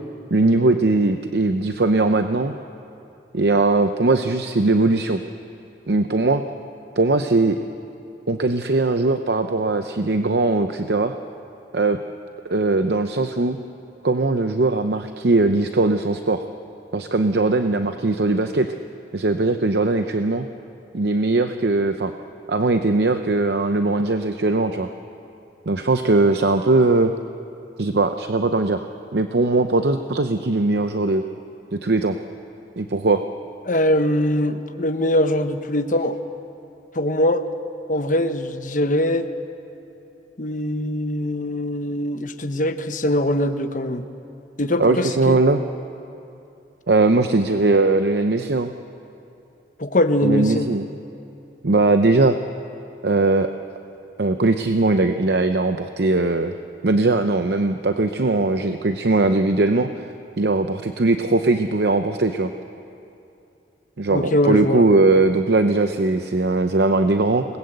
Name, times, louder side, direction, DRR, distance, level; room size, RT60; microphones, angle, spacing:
voice 1, 0.3-2.5 3.3-5.2 5.9-6.4 7.0-7.6 8.3-11.1 11.7-12.0 12.5-13.6 14.0-16.4 16.9-18.7 19.1-20.5 20.9-22.1 22.5-24.9 25.7-27.1 27.8-31.2 31.7-32.2 32.8-33.2 44.8-45.6 46.9-48.7 50.2-50.8 51.6-52.4 53.0-53.5 54.2-56.5 56.8-60.0 60.4-62.5 64.0-67.4, right 2 dB, 60° right, 7 dB, 0.7 m, -20 dB
voice 2, 33.7-36.2 36.9-37.4 37.9-39.3 40.4-44.0 44.6-45.4 49.8-50.7 64.1-64.8, left 1 dB, 45° left, 8 dB, 1.1 m, -22 dB
27.0 x 20.0 x 8.0 m, 2.8 s
head